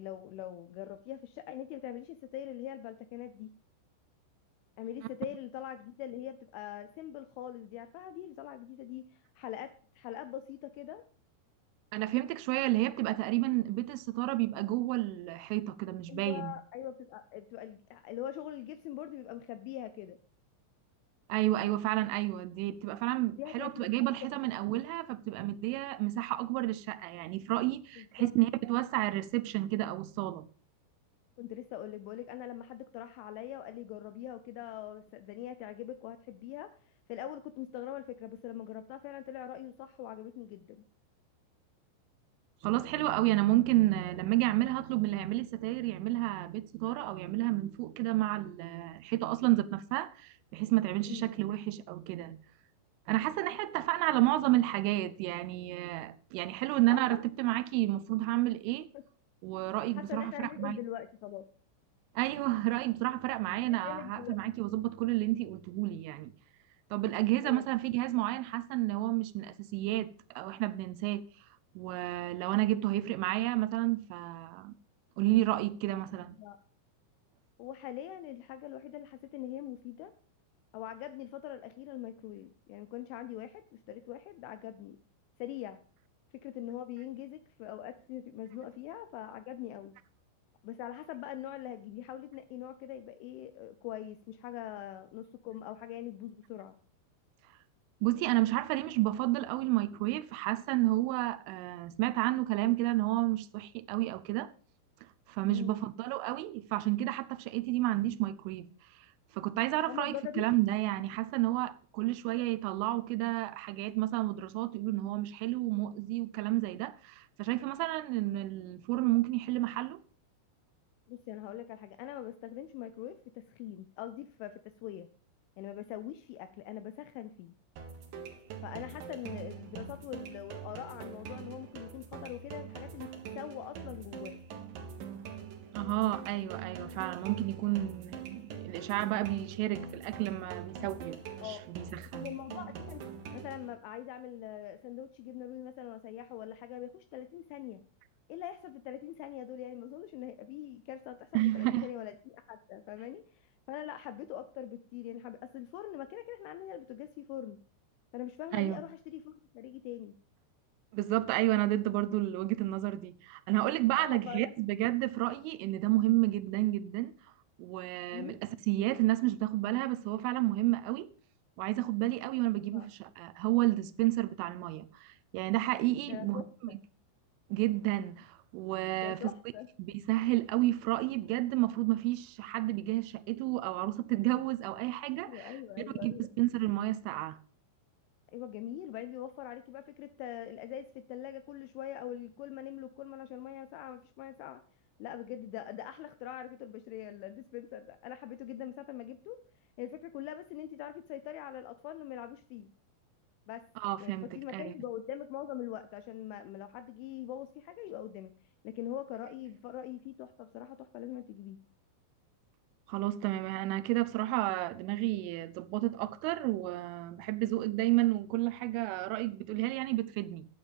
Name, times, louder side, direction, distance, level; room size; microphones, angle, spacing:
voice 1, 0.0-3.5 4.8-11.0 16.1-20.2 23.4-24.4 28.0-28.3 31.4-36.7 37.1-40.8 51.1-51.3 56.9-57.2 58.9-59.0 60.0-61.4 63.6-64.4 67.4-67.7 76.4-76.6 77.6-80.1 80.7-85.0 85.4-85.8 86.3-89.9 90.6-96.8 105.5-105.7 109.9-110.4 112.3-112.4 121.1-125.1 125.6-127.5 128.6-133.1 133.3-134.4 141.4-141.6 142.1-143.0 143.3-147.8 148.3-157.6 158.1-160.1 164.0-164.5 168.1-168.4 172.6-172.9 176.1-176.8 179.0-179.7 185.2-186.3 188.3-194.6 195.0-199.4 199.8-202.7 203.5-203.6 204.0-208.3 208.6-211.6, left 12 dB, 80° left, 2.9 m, -43 dB
voice 2, 11.9-16.5 21.3-30.5 42.6-52.4 53.1-58.9 59.4-60.8 62.2-66.3 66.9-71.2 71.8-74.8 75.2-76.4 98.0-104.5 105.3-108.7 109.3-120.0 135.7-142.3 151.3-151.9 158.5-158.8 160.9-167.1 167.6-171.1 171.6-176.4 177.5-179.3 179.8-185.6 186.0-187.4 203.8-204.7 212.9-220.5, right 17 dB, 80° right, 3.0 m, -31 dB
sound 1, 127.8-143.8, right 7 dB, 60° right, 2.4 m, -44 dB
11.5 x 8.7 x 5.1 m
omnidirectional pair, 5.9 m